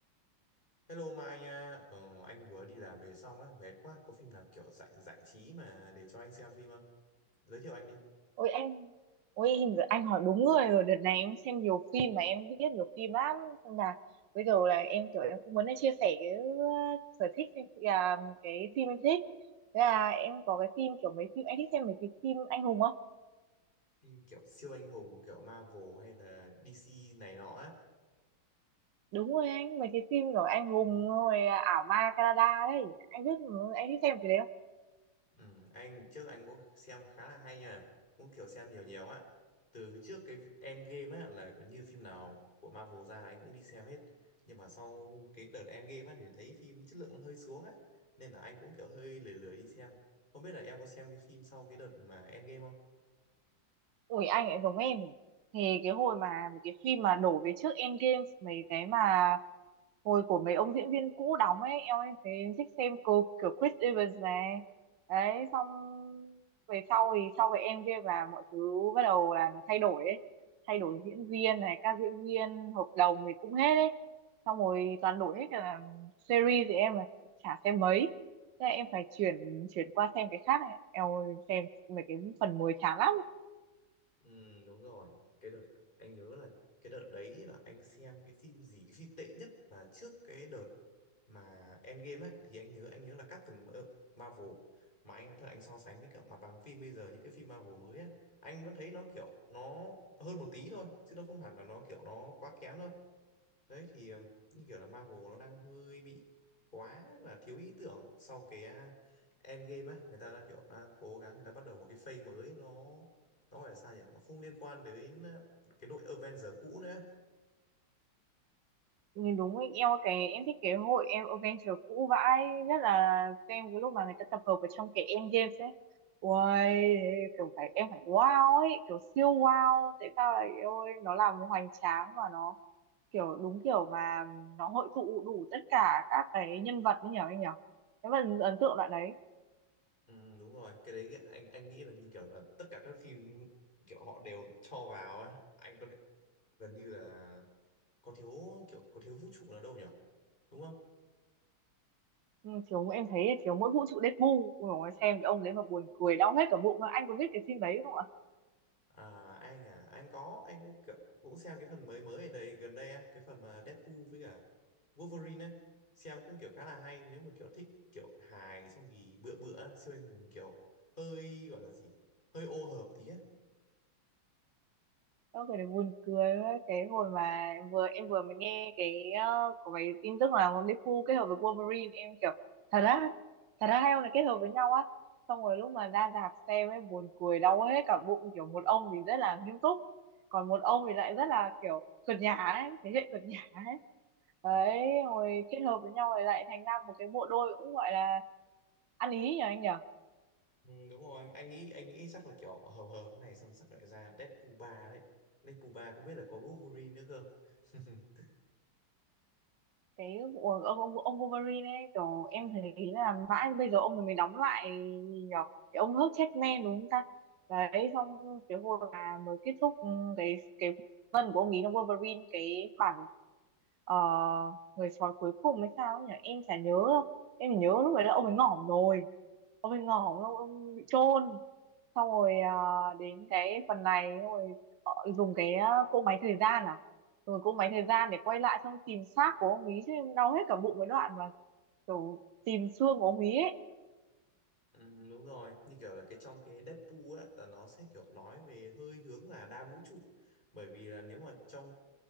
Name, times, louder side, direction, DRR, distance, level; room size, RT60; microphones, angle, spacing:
voice 1, 0.9-6.8 7.5-8.0 24.0-27.8 35.4-37.9 38.2-39.3 39.7-44.0 44.5-47.8 48.2-50.0 50.3-52.8 84.2-85.7 86.0-86.6 86.8-90.7 91.3-98.2 98.4-103.0 103.7-106.2 106.7-113.1 113.5-117.1 140.1-143.5 143.9-146.0 146.6-147.5 148.0-149.9 150.5-150.8 158.9-164.4 165.0-165.6 166.0-170.6 171.0-171.9 172.3-173.3 194.5-194.6 200.6-205.0 205.4-208.3 244.7-251.7, equal, 20° left, 2 dB, 5.0 m, -49 dB
voice 2, 8.4-8.9 9.4-13.9 14.3-19.2 19.7-22.9 29.1-34.5 54.1-55.1 55.5-59.4 60.0-64.6 65.1-66.4 66.7-70.2 70.7-73.9 74.5-77.1 77.4-78.1 78.6-83.2 119.2-125.7 126.2-132.5 133.1-137.6 138.0-139.1 152.4-158.1 175.3-182.3 182.7-183.1 183.6-184.9 185.3-189.8 190.3-191.8 192.1-193.8 194.4-198.2 199.0-199.8 210.0-215.5 215.7-217.0 217.5-220.7 221.1-223.1 223.9-227.1 227.4-229.1 229.6-231.4 232.0-234.6 234.9-236.8 237.3-241.3 241.9-242.2 242.5-243.5, right 10 dB, 65° right, 13 dB, 1.5 m, -31 dB
28.5 x 26.5 x 5.4 m, 1.2 s
omnidirectional pair, 2.3 m